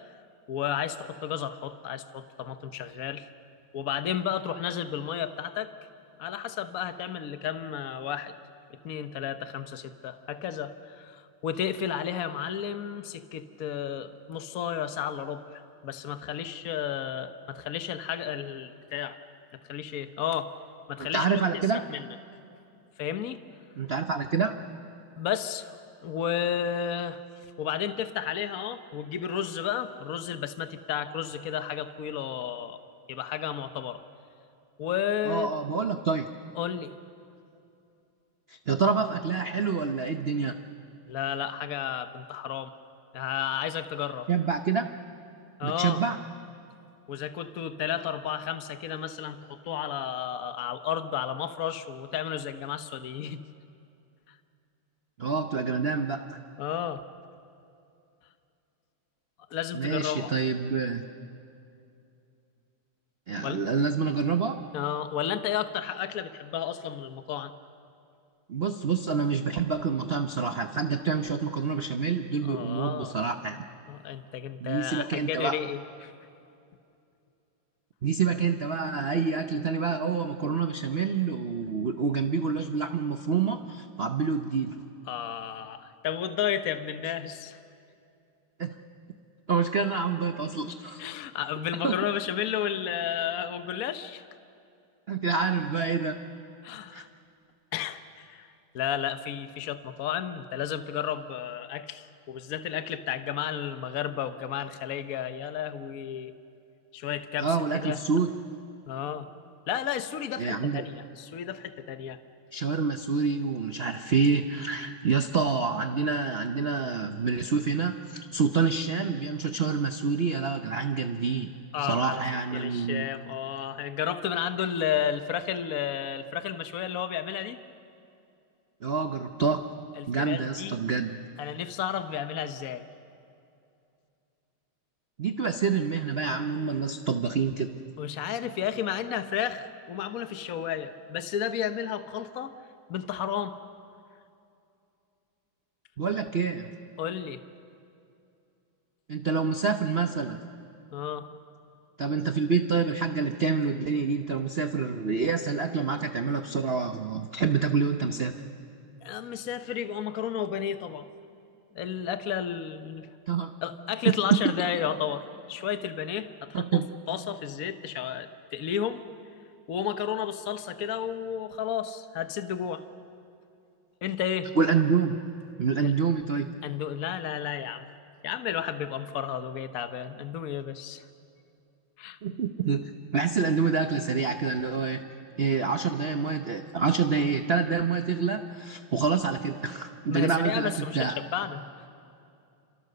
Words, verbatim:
وعايز تحط جزر حط، عايز تحط طماطم شغال. وبعدين بقى تروح نازل بالميه بتاعتك على حسب بقى هتعمل لكام واحد، اتنين تلاتة خمسة ستة هكذا. وتقفل عليها يا معلم سكة آه، نصاية ساعة الا ربع. بس ما تخليش آه، ما تخليش الحاجة البتاع، ما تخليش ايه اه ما انت تخليش عارف النار على تسيح كده منك، فاهمني؟ انت عارف على كده بس و... وبعدين تفتح عليها اه وتجيب الرز بقى، الرز البسمتي بتاعك، رز كده حاجة طويلة، يبقى حاجة معتبرة. وقول اه اه بقول لك طيب، لي. يا ترى بقى في اكلها حلو ولا ايه الدنيا؟ لا لا، حاجة بنت حرام، ع- عايزك تجرب. تشبع كده؟ اه، بتشبع؟ واذا كنتوا تلاتة أربعة خمسة كده مثلا تحطوه على على الأرض على مفرش وتعملوا زي الجماعة السعوديين. اه بتبقى جمدان بقى. اه، لازم ماشي تجربها. طيب، يعني ولا لازم أنا اجربها. اه ولا انت ايه اكتر ح- اكلة بتحبها اصلا من المطاعم؟ بص بص انا مش بحب اكل المطاعم بصراحه، الحاجه بتعمل شويه مكرونه بشاميل دول بيبقوا موت اه، بصراحه يعني. آه، انت انت دي سيبك انت هجاني بقى، ريقي. دي سيبك انت بقى، اي اكل تاني بقى هو مكرونه بشاميل و- وجنبيه جلاش باللحمه المفرومه وعبيله اديله. اه، طب والدايت يا ابن الناس؟ هو مش كده انا عامل دايت اصلا؟ بالمكرونة بشاميل وال والجلاش. انت عارف بقى ايه ده. لا لا، في في شويه مطاعم انت لازم تجرب آه، اكل، وبالذات الاكل بتاع الجماعه المغاربه والجماعه الخليجه، يا لهوي. شويه اه كبسه والاكل كده. السوري، اه، لا لا، السوري ده في إيه حته عندك تانية، السوري ده في حته تانية. شاورما سوري ومش عارف ايه. يا اسطى عندنا عندنا في بني سويف هنا سلطان الشام بيعمل شويه شاورما سوري، يا لا يا جدعان جامدين اه، بصراحه سلطان يعني و... الشام، اه جربت من عنده ال- الفراخ ال- الفراخ المشويه اللي هو بيعملها دي. اه جربتها الفراخ جامده يا اسطى دي بجد. انا نفسي اعرف بيعملها ازاي. دي بتبقى سر المهنه بقى يا عم، هم الناس الطباخين كده. مش عارف يا اخي، مع انها فراخ ومعموله في الشوايه، بس ده بيعملها بخلطه بنت حرام. بقول لك ايه، قول لي. انت لو مسافر مثلا، اه، طب انت في البيت طيب الحاجه اللي بتعمل الدنيا دي، انت لو مسافر ايه اسهل اكله معاك هتعملها بسرعه بتحب تاكل ايه وانت مسافر؟ يا عم مسافر يبقى مكرونه وبانيه طبعا. الاكله ال... اكله العشر دقايق يعتبر شويه البانيه هتحطهم في الطاسه في الزيت تشع... تقليهم، ومكرونه بالصلصه كده وخلاص هتسد جوع. انت ايه؟ والاندومي، الاندومي طيب. اندو لا لا لا يا عم، يا عم الواحد بيبقى مفرهد وجاي تعبان، اندومي ايه بس؟ بحس الاندومي ده اكله سريعه كده اللي هو ايه، إيه عشر دقايق ميه، عشر دقايق ايه ثلاث دقايق ميه تغلى وخلاص على كده. انت ما هي كده عملت سريعه الاكل بس مش بتاعك. هتشبعنا.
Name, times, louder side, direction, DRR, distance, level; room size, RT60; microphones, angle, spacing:
voice 1, 0.5-3.3 3.7-5.7 6.2-8.4 8.7-19.2 19.6-20.5 20.9-22.1 23.0-23.4 25.2-25.7 26.0-27.2 27.6-32.8 33.1-34.0 34.8-35.5 36.6-36.9 41.1-42.7 43.1-44.3 45.6-46.0 47.1-53.4 54.3-54.4 56.6-57.0 59.5-60.3 63.4-63.6 64.7-67.5 72.4-73.1 73.9-76.1 85.1-87.6 91.0-94.2 96.6-97.1 97.7-106.3 106.9-108.0 108.9-109.3 109.7-112.2 121.7-122.2 122.5-127.6 130.0-130.8 131.4-132.9 138.0-142.6 142.9-143.5 147.0-147.4 150.9-151.3 159.0-161.1 161.7-163.1 163.6-165.2 165.5-166.8 167.1-169.0 169.7-172.8 174.0-174.5 175.8-175.9 176.6-177.9 178.2-181.0 182.0-182.2 190.1-191.6, left 9 dB, 55° left, 10 dB, 1.1 m, -32 dB
voice 2, 21.0-21.8 23.8-24.5 35.2-36.3 38.5-40.6 44.3-44.9 45.6-46.2 55.2-56.4 59.7-61.0 63.3-64.6 68.5-73.6 74.6-75.5 78.0-84.7 88.6-88.8 89.5-91.0 91.8-92.0 95.1-96.2 96.9-97.0 107.4-108.3 110.4-110.8 112.5-121.5 121.8-123.1 128.8-129.6 130.1-131.2 135.2-137.7 146.0-146.7 149.1-150.4 152.0-158.3 163.3-163.5 164.1-164.2 164.4-164.5 166.5-166.9 174.6-175.2 175.6-176.5 182.2-185.0 185.4-191.2, right 5 dB, 75° right, 6 dB, 0.5 m, -27 dB
28.5 x 27.0 x 6.8 m, 2.6 s
omnidirectional pair, 2.4 m